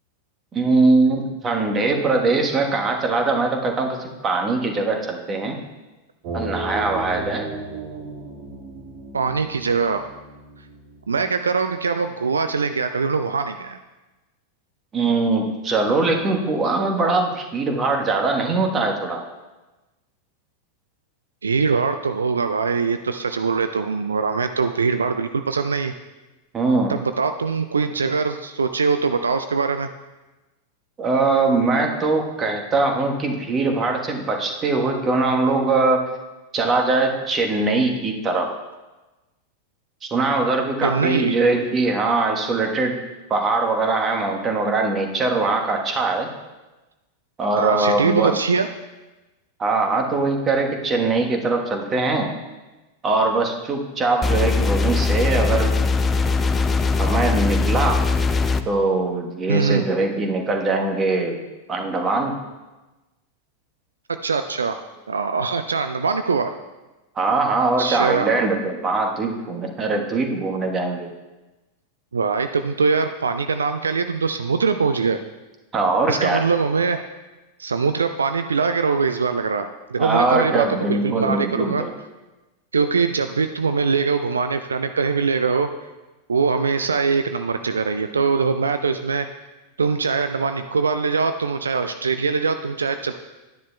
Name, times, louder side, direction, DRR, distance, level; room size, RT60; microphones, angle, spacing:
voice 1, 0.5-5.6 6.3-7.5 14.9-19.2 26.5-27.0 31.0-36.0 36.5-38.5 40.0-43.0 43.3-46.3 47.4-48.3 49.6-52.3 53.0-55.8 57.0-58.0 58.7-61.4 61.7-62.4 67.2-71.1 75.7-76.4 80.0-81.9, right 3 dB, 25° right, 2 dB, 1.2 m, -21 dB
sound 1, 6.2-11.2, right 2 dB, 45° right, 1.7 m, -34 dB
voice 2, 9.1-10.0 11.1-13.8 21.4-25.9 26.9-29.9 40.8-41.4 47.6-48.7 59.5-59.8 64.2-64.8 65.1-66.5 67.8-68.4 72.1-75.2 76.1-77.0 77.6-81.9 82.7-85.7 86.3-89.3 89.8-93.1, right 5 dB, 75° right, 9 dB, 0.3 m, -22 dB
sound 2, 54.2-58.6, left 4 dB, 20° left, 0.5 m, -20 dB
11.5 x 10.0 x 2.3 m, 1.1 s
figure-of-eight pair, 90°, 0 cm